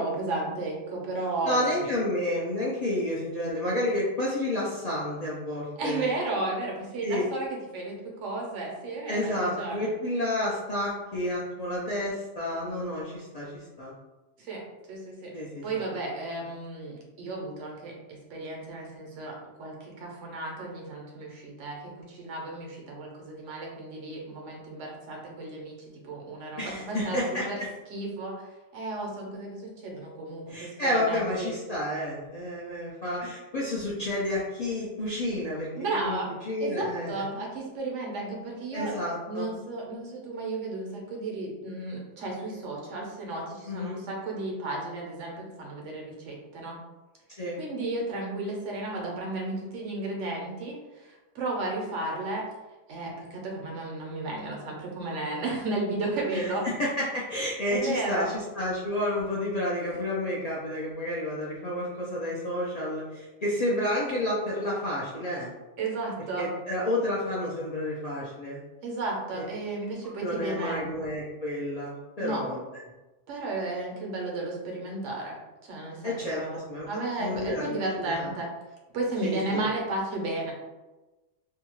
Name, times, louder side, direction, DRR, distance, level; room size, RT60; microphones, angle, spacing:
voice 1, 0.0-1.9 5.8-9.9 14.4-14.6 14.9-15.3 15.6-25.7 26.0-27.2 27.5-27.6 27.9-28.4 28.7-31.5 35.8-36.3 36.6-38.9 39.2-46.8 47.6-52.4 52.9-56.6 57.7-58.3 65.8-66.5 68.8-70.9 72.2-72.4 73.3-75.4 75.6-76.6 76.9-78.5 78.9-80.5, right 2 dB, 80° right, -1 dB, 1.1 m, -33 dB
voice 2, 1.4-6.0 7.0-7.2 9.1-13.5 13.8-13.9 15.3-15.8 26.6-27.7 30.5-35.7 35.9-36.2 36.5-37.2 38.7-39.5 43.7-44.0 47.4-47.6 56.3-65.5 66.4-68.6 69.3-69.4 70.2-72.6 76.0-76.9 77.2-77.7 78.0-78.3 79.2-79.6, left 1 dB, 50° left, -6 dB, 0.4 m, -30 dB
2.7 x 2.2 x 2.9 m, 1.1 s
omnidirectional pair, 1.2 m